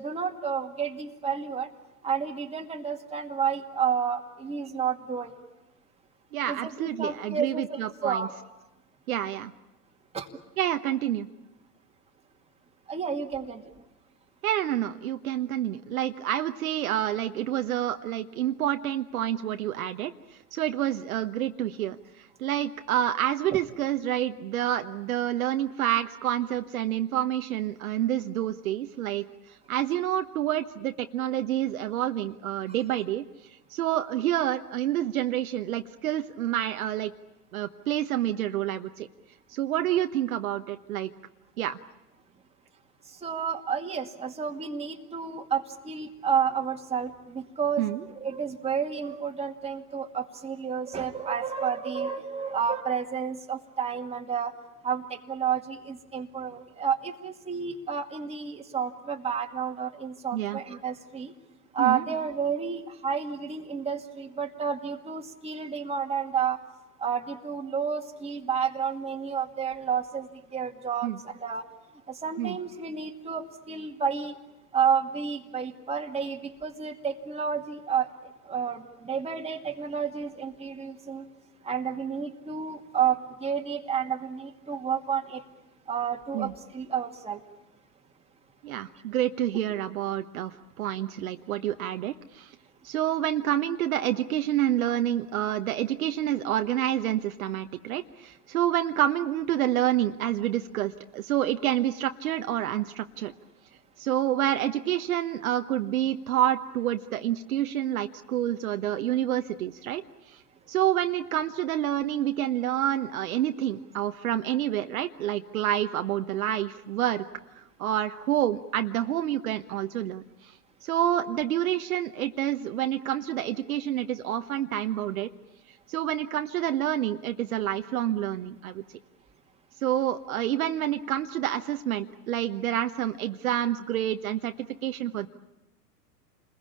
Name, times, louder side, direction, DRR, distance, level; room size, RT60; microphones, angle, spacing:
voice 1, 0.0-1.7 2.0-5.3 6.5-8.3 10.1-10.3 12.9-13.6 43.2-47.9 48.2-54.5 54.8-61.3 61.7-66.6 67.0-71.6 72.1-74.4 74.7-78.1 78.5-81.2 81.6-85.4 85.9-87.4, right 7 dB, 15° right, 2 dB, 2.3 m, -30 dB
voice 2, 6.3-8.3 9.1-9.5 10.6-11.3 14.4-20.1 20.5-37.1 37.5-39.1 39.5-41.1 41.6-41.8 47.8-48.0 60.3-60.6 61.8-62.0 71.0-71.2 72.4-72.6 86.3-86.5 88.6-92.5 92.8-103.3 104.0-110.4 110.7-117.2 117.5-120.5 120.8-125.3 125.9-128.8 129.8-135.3, right 12 dB, 60° right, 8 dB, 1.2 m, -28 dB
29.5 x 21.0 x 8.7 m, 1.0 s
figure-of-eight pair, 105°, 48 cm